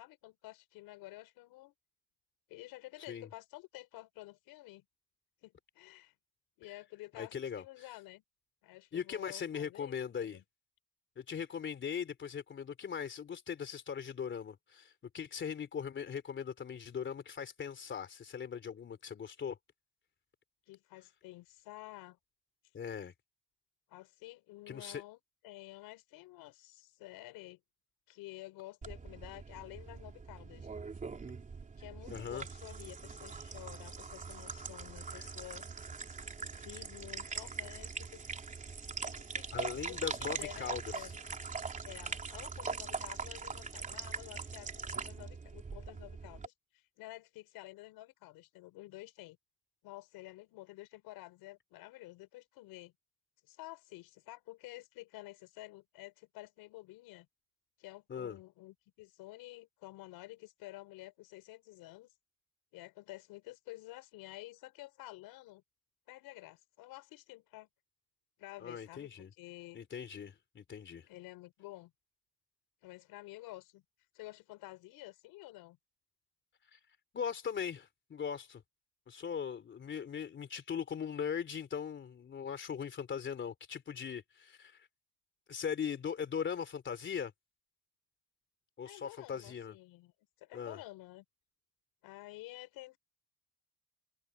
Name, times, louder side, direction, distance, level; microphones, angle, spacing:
voice 1, 0.0-1.7 2.5-4.9 5.4-6.1 6.6-8.2 8.6-10.4 20.7-22.2 23.9-27.6 28.1-30.7 31.8-35.7 36.6-38.2 39.0-41.1 41.8-49.4 49.8-52.9 53.4-57.3 57.8-62.1 62.7-65.6 66.1-67.7 68.4-69.8 71.1-71.9 72.8-73.8 74.1-75.8 88.8-90.1 90.4-91.2 92.0-93.0, left 18 dB, 85° left, 5.6 m, -51 dB
voice 2, 7.2-7.6 8.9-10.4 11.2-19.6 22.7-23.1 24.7-25.0 32.1-32.4 35.1-35.3 39.5-41.1 58.1-58.4 68.6-69.3 69.7-71.0 76.7-76.8 77.1-78.6 79.1-84.9 85.5-87.3 88.8-89.7 90.5-90.8, left 7 dB, 30° left, 3.3 m, -40 dB
sound 1, 28.8-46.5, right 5 dB, 20° right, 3.5 m, -42 dB
cardioid pair, 150°, 36 cm